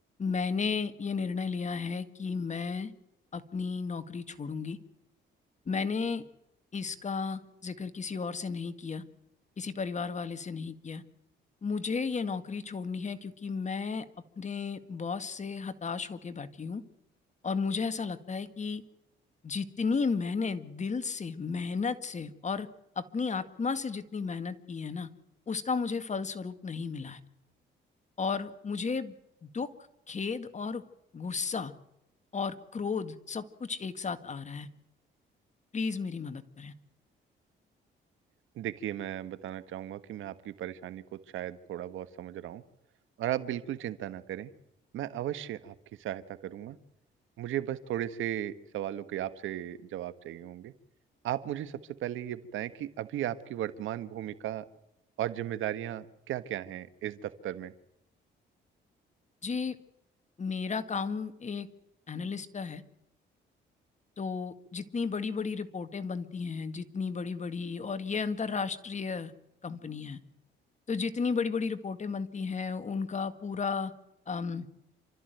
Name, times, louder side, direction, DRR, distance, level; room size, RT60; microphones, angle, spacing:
voice 1, 0.2-2.9 3.3-4.8 5.7-6.2 6.7-9.0 9.6-11.0 11.6-14.1 14.4-16.8 17.4-18.8 19.4-22.7 23.0-25.1 25.5-27.2 28.2-29.1 29.4-29.7 30.1-30.8 31.1-31.7 32.3-34.7 35.7-36.7 59.4-59.8 60.4-61.7 62.1-62.8 64.2-69.3 69.6-70.2 70.9-73.9 74.3-74.7, left 5 dB, 35° left, 11 dB, 1.9 m, -33 dB
voice 2, 38.5-42.6 43.2-44.5 44.9-45.7 46.0-46.8 47.4-50.7 51.2-54.6 55.2-57.7, right 12 dB, 80° right, 13 dB, 1.4 m, -36 dB
27.5 x 13.5 x 9.3 m, 0.86 s
cardioid pair, 90°, 20 cm